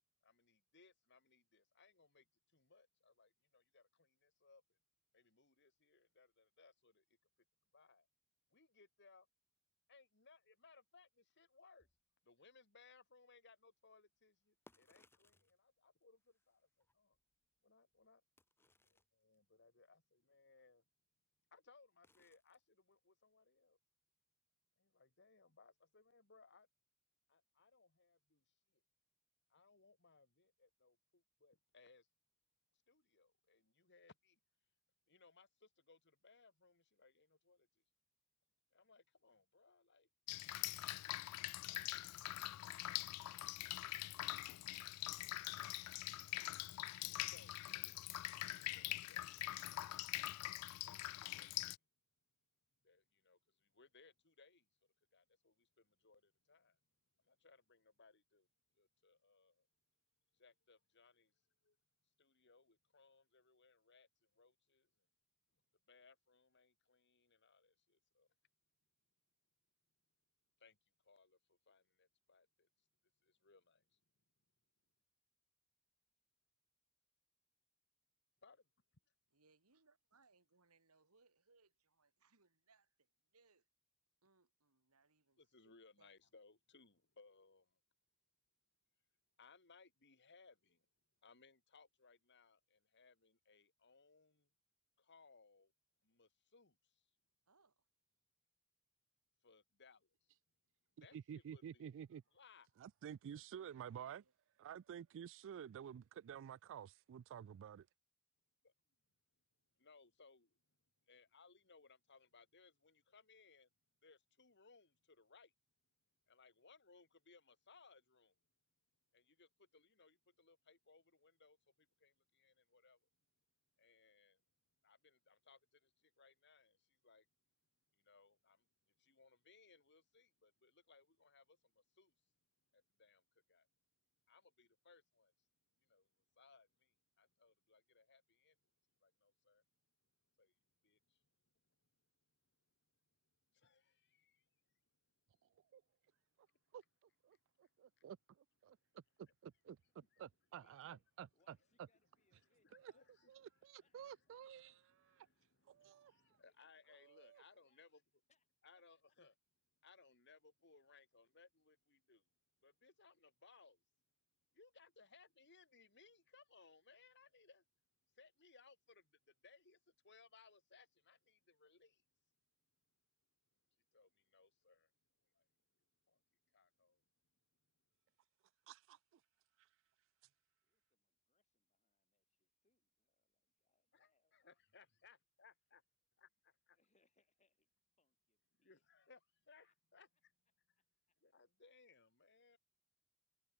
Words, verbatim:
I'm gonna need this and I'm gonna need this. I ain't gonna make it too much. I was like, you know, you gotta clean this up and maybe move this here and da da da da so that it can fit the provide. We get there, ain't nothing. Matter of fact, the shit worse. The women's bathroom ain't got no toilet tissue. It ain't clean. And I, I pulled them to the side. I said, oh, when I, when I, man, but I, I said, man, I told him, I said, I should have went with somebody else. And he's like, damn, boss. I said, man, bro, I, I, I don't have this shit. I don't want my event at no poop butt ass studio. And you had me, you know, my sister go to the bathroom and she like, ain't no toilet tissue. And I'm like, come on, bro, like. That, you know, because we, we're there two days for the cookout. That's where we spend the majority of the time. I'm not trying to bring nobody to to, to uh, jacked up Johnny's studio with crumbs everywhere and rats and roaches. And the bathroom ain't clean and all that shit. So thank you, Carla, for finding that spot. That's it's, it's real nice. About it. Yeah, you know I ain't going in no hood hood joints doing nothing. No. Mm-mm, not even. This is real nice though too. Um, I might be having. I'm in talks right now and having a on call masseuse Oh. for Dallas. That shit would be fly. I think you should, my boy. I think you should. That would cut down my costs. We'll talk about it. No, so and Ali know what I'm talking about. There's when you come in, there's two rooms to the right, and like one room could be a massage room, and you just put the you know you put the little paper over the window so people can't look in and whatever. And I've been I'm talking to this chick right now, and she's like, you know, I'm if she want to vend, we'll see, but, but it look like we're gonna have us a masseuse at the damn cookout. I'm gonna be the first one, you know, massage me. I told her, do I get a happy ending? She's like, no, sir. Say, bitch. Why she gotta be a bitch? I hey look, I don't never I don't I don't never pull rank on nothing what we do. But bitch, I'm the boss. You got the happy ending me. Come on, man. I need to set me out for the, the day. It's a twelve hour session. I need to release. She told me no, sir. I'm like, this funky cockhole. There's some aggression behind that shit too. Uh, like, goddamn. Funky bitch. God damn, man.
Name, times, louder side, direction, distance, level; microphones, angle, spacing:
voice 1, 0.2-4.8 5.1-7.0 7.7-8.1 8.5-9.3 9.9-11.9 12.2-17.2 17.6-18.2 18.6-20.8 21.5-23.8 24.8-26.7 27.3-28.8 29.5-32.1 32.9-34.4 35.1-37.8 38.7-40.1 42.4-43.0 45.0-49.7 50.3-51.7 52.8-56.8 57.2-58.5 58.7-59.7 60.3-61.3 61.6-61.8 62.2-65.1 65.9-68.3 70.6-70.8 71.0-72.7 73.2-74.0 78.4-78.7 85.4-87.8 89.4-90.9 91.2-94.5 95.0-95.7 96.0-97.1 99.4-100.4 101.0-101.9 102.3-102.7 108.6-108.7 109.8-110.8 111.1-113.7 114.0-115.5 116.3-118.4 119.1-123.1 123.8-124.4 124.8-127.3 127.9-132.1 132.7-133.2 133.5-133.7 134.3-135.3 135.8-138.6 139.0-139.6 140.4-140.5 140.8-141.2 141.6-141.8 143.5-144.6 146.0-146.1 147.3-148.0 150.1-150.2 152.5-158.0 158.6-159.3 159.8-162.2 162.6-163.8 164.5-167.6 168.1-172.0 173.9-174.9 175.2-175.5 176.1-176.2 176.5-177.0 183.9-185.8 186.2-186.8 188.5-190.3 191.2-192.6, left 4 dB, 55° left, 3.0 m, -68 dB
sound 1, 11.8-12.0 14.2-15.6 16.0-17.6 17.9-18.0 18.4-19.4 22.0-22.6 22.9-23.0, left 2 dB, 10° left, 1.1 m, -72 dB
Drip, 40.3-51.8, left 16 dB, 85° left, 0.3 m, -44 dB
voice 2, 79.3-83.7 84.2-86.2 97.5-97.9 103.3-104.3, right 4 dB, 80° right, 3.1 m, -74 dB
voice 3, 101.0-102.2 102.8-104.2 104.6-107.8 145.7-145.8 146.7-146.8 147.2-151.6 152.7-152.9 153.3-154.7 155.2-155.3 155.7-156.1 157.0-157.4 178.7-179.0, right 9 dB, 60° right, 0.3 m, -52 dB
voice 4, 150.5-151.0 151.3-153.1 153.8-155.0 156.3-156.6 157.6-157.8 158.3-158.4 159.1-159.2 180.6-184.6 186.7-187.7 188.0-188.8 189.6-189.7, left 3 dB, 30° left, 4.5 m, -83 dB
head